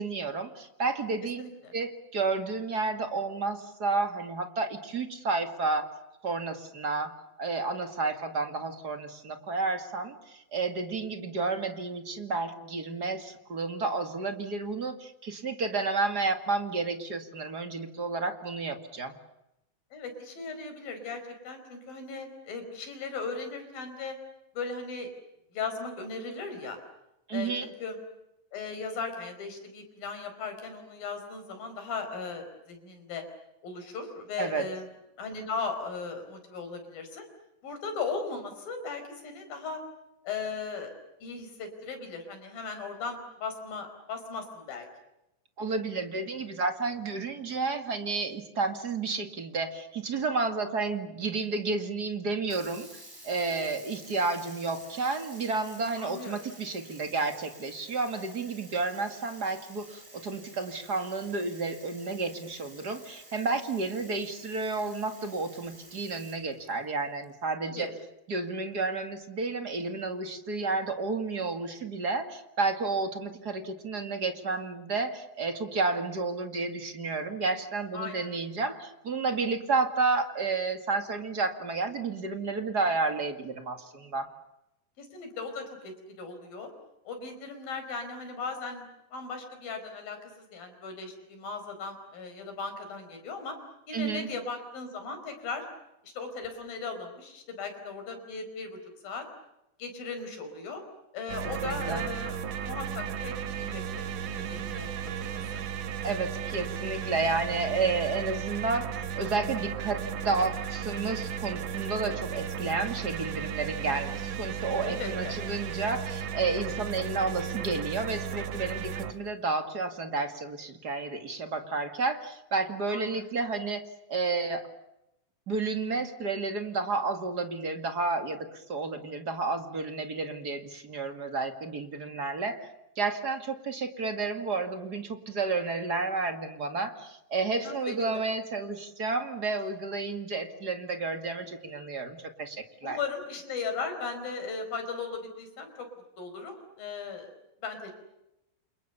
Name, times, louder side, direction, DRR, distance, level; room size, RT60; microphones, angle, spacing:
voice 1, 0.0-1.4 1.7-5.9 6.2-19.2 27.3-27.7 34.4-34.7 45.6-67.9 68.3-84.3 93.9-94.3 101.6-102.0 106.0-123.8 124.1-124.7 125.5-132.7 133.0-143.0, right 3 dB, 30° right, 6 dB, 2.2 m, -31 dB
voice 2, 1.4-1.7 19.9-24.2 24.5-25.1 25.5-26.8 27.3-28.0 28.5-33.2 33.6-34.8 35.2-37.3 37.6-39.8 40.2-40.9 41.2-44.9 56.0-56.4 67.6-67.9 77.9-78.3 85.0-86.7 87.1-88.9 89.1-93.6 93.9-95.6 96.0-99.2 99.8-100.8 101.1-104.9 105.2-105.6 114.8-115.4 122.9-123.2 137.6-138.1 142.8-145.9 146.2-147.3 147.6-147.9, left 4 dB, 75° left, 7 dB, 6.6 m, -37 dB
Sink (filling or washing), 52.5-67.2, right 1 dB, 5° right, 6.3 m, -51 dB
sound 1, 101.3-119.1, right 8 dB, 70° right, 2.8 m, -35 dB
29.5 x 28.0 x 6.9 m, 0.87 s
omnidirectional pair, 4.1 m